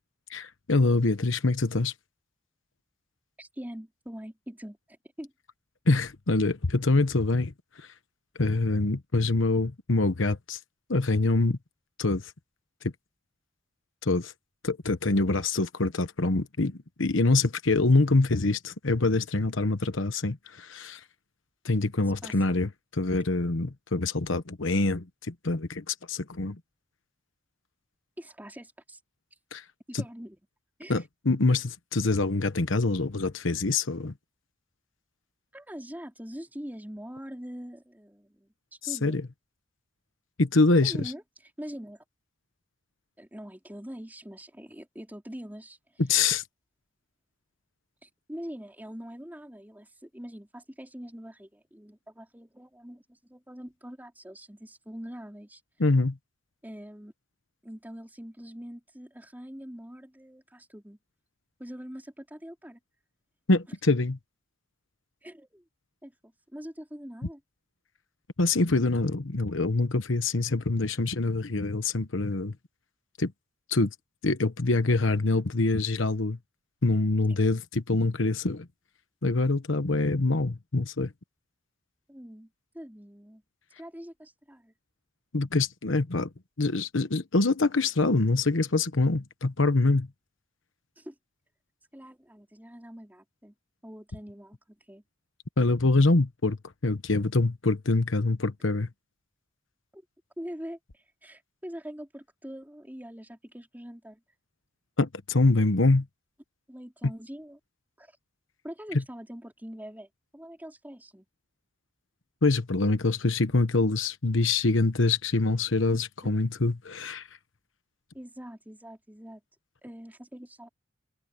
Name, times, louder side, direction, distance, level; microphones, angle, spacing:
voice 1, 0.3-1.9 5.9-7.5 7.8-7.9 8.4-10.6 10.9-11.6 12.0-12.3 12.8-12.9 14.0-14.3 14.6-21.0 21.6-26.6 29.5-29.6 29.9-30.0 30.9-34.1 39.0-39.2 40.4-40.9 46.1-46.4 55.8-56.2 63.5-64.2 68.4-72.5 73.2-73.3 73.7-73.9 74.2-76.4 76.8-78.7 79.2-81.1 85.3-86.3 86.6-90.1 95.6-96.6 96.8-98.9 105.0-106.0 112.4-117.3, left 3 dB, 70° left, 1.1 m, -25 dB
voice 2, 3.4-5.3 22.0-22.4 28.2-29.0 29.9-30.4 30.8-31.0 35.5-38.5 38.8-39.2 40.8-42.0 43.2-46.0 48.0-55.6 56.6-57.1 57.6-61.0 61.6-62.8 65.2-65.6 66.0-67.4 82.1-82.5 82.7-83.4 83.8-84.7 91.0-91.2 91.9-93.5 93.8-95.0 99.9-100.0 100.4-104.2 106.7-107.6 108.0-108.2 108.6-111.3 118.1-119.4 119.8-120.7, equal, 10° right, 4.2 m, -43 dB
head